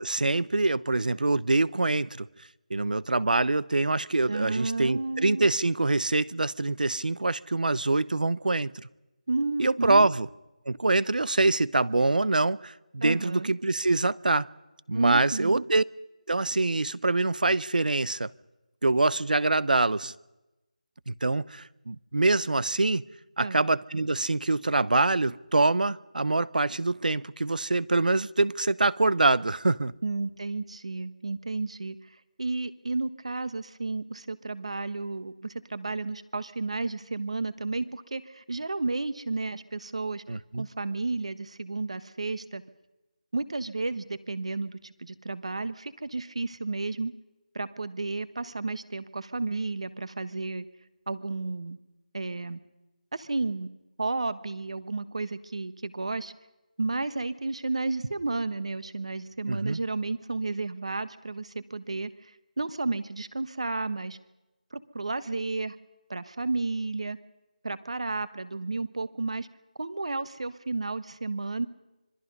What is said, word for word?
Sempre. Eu, por exemplo, eu odeio coentro. E no meu trabalho eu tenho acho que eu a gente tem Ah. trinta e cinco receita, das trinta e cinco, acho que umas oito vão coentro. E eu Uhum. provo com coentro e eu sei se tá bom ou não, dentro do Aham. que precisa tá. Mas eu Uhum. odeio. Então, assim, isso pra mim não faz diferença, porque eu gosto de agradá-los. Então, mesmo assim, Hã. acaba tendo, assim, que o trabalho toma a maior parte do tempo que você pelo menos o tempo que você tá acordado. Entendi, entendi. E e no caso, assim, o seu trabalho você trabalha nos aos finais de semana também? Porque geralmente, né, as pessoas com Uhum. família de segunda a sexta, muitas vezes, dependendo do tipo de trabalho, fica difícil mesmo pra poder passar mais tempo com a família, pra fazer algum, eh, assim, hobby, alguma coisa que que goste. Mas aí tem os finais de semana, né, os finais de semana Uhum. geralmente são reservados pra você poder não somente descansar, mas para o para o lazer, pra família, pra parar, pra dormir um pouco mais. Como é o seu final de semana?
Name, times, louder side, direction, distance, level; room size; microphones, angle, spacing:
voice 1, 0.0-2.3 2.7-8.9 9.6-10.3 10.7-14.5 14.9-15.8 16.3-18.3 18.8-20.1 21.1-23.0 23.4-29.9 40.3-40.6 59.5-59.8, right 2 dB, 85° right, 0.8 m, -25 dB
voice 2, 4.3-5.5 9.3-10.1 13.0-13.5 14.9-15.7 23.4-23.6 30.0-32.0 32.4-40.2 40.6-42.6 43.3-47.1 47.5-50.6 51.1-51.8 52.1-52.6 53.1-53.7 54.0-56.3 56.8-62.3 62.6-64.2 64.7-65.8 66.1-67.2 67.6-69.5 69.8-71.7, right 3 dB, 45° right, 1.2 m, -32 dB
25.5 x 23.0 x 5.4 m
figure-of-eight pair, 180°, 4 cm